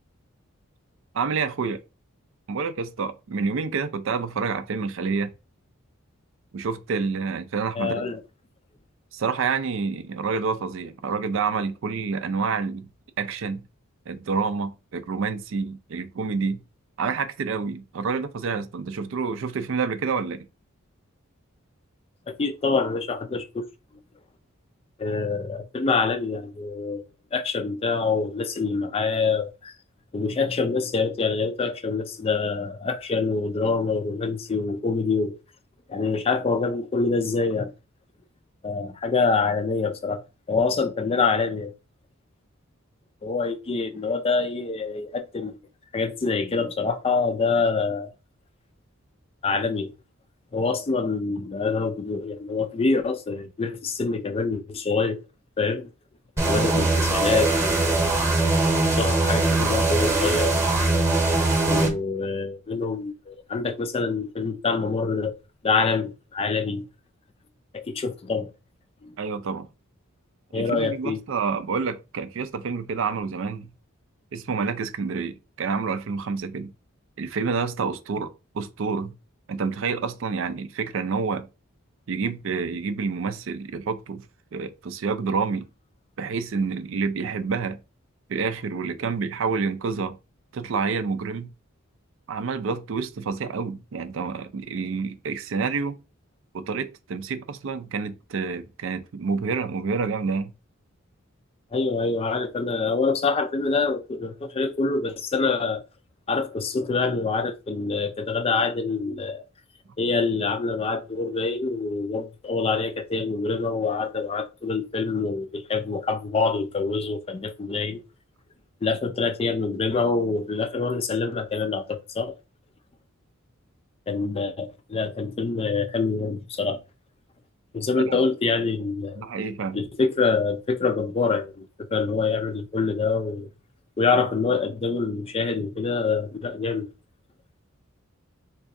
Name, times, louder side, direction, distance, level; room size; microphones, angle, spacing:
voice 1, 1.1-1.8 2.5-5.3 6.5-8.1 9.1-12.9 13.2-13.6 14.1-16.6 17.0-20.5 69.2-69.7 70.6-73.7 74.3-76.7 77.2-79.1 79.5-81.5 82.1-84.2 84.5-85.7 86.2-87.8 88.3-90.2 90.5-91.5 92.3-96.0 96.5-100.5 128.0-128.2 129.2-129.8, right 5 dB, 60° right, 0.4 m, -28 dB
voice 2, 7.7-8.2 22.3-23.7 25.0-27.0 27.3-29.7 30.1-35.4 35.9-37.7 38.6-41.7 43.2-45.6 45.9-48.1 49.4-49.9 50.5-55.2 55.6-55.9 56.5-58.1 58.9-60.6 61.7-65.3 65.6-66.9 67.7-68.5 69.0-69.2 70.5-71.2 101.7-105.8 106.3-109.4 110.0-118.0 118.8-122.3 124.1-126.8 127.7-129.2 129.7-133.5 134.0-136.9, left 4 dB, 25° left, 0.4 m, -26 dB
sound 1, 56.4-61.9, right 2 dB, 15° right, 0.9 m, -21 dB
3.5 x 3.0 x 2.6 m
head